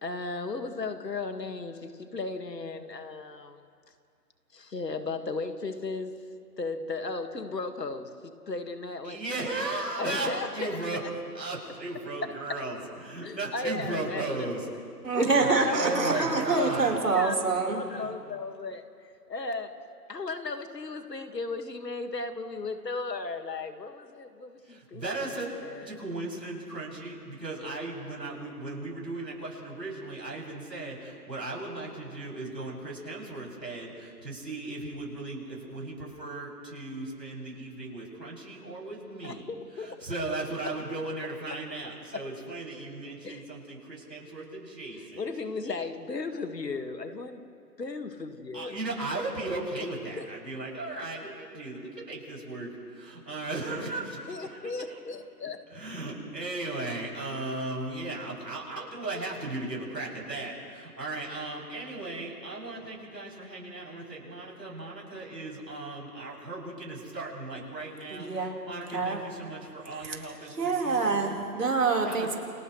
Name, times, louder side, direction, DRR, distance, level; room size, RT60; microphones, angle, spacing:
voice 1, 0.0-3.6 4.5-6.2 6.6-9.2 10.0-11.1 13.2-14.6 15.2-19.7 20.1-25.3 25.6-26.0 39.2-40.0 42.1-42.2 43.2-43.4 45.2-47.4 47.8-48.7 54.3-55.6, left 3 dB, 75° left, 7 dB, 2.1 m, -35 dB
voice 2, 9.0-11.0 11.3-14.7 15.2-17.0 17.9-18.2 24.6-25.5 25.8-39.5 39.7-45.2 48.5-55.0 55.7-71.4 72.0-72.3, right 2 dB, 85° right, -3 dB, 7.5 m, -36 dB
voice 3, 15.0-17.8 68.2-68.5 68.9-69.2 70.6-72.3, right 4 dB, 70° right, -1 dB, 4.5 m, -26 dB
29.5 x 27.0 x 3.3 m, 2.3 s
figure-of-eight pair, 155°, 50 cm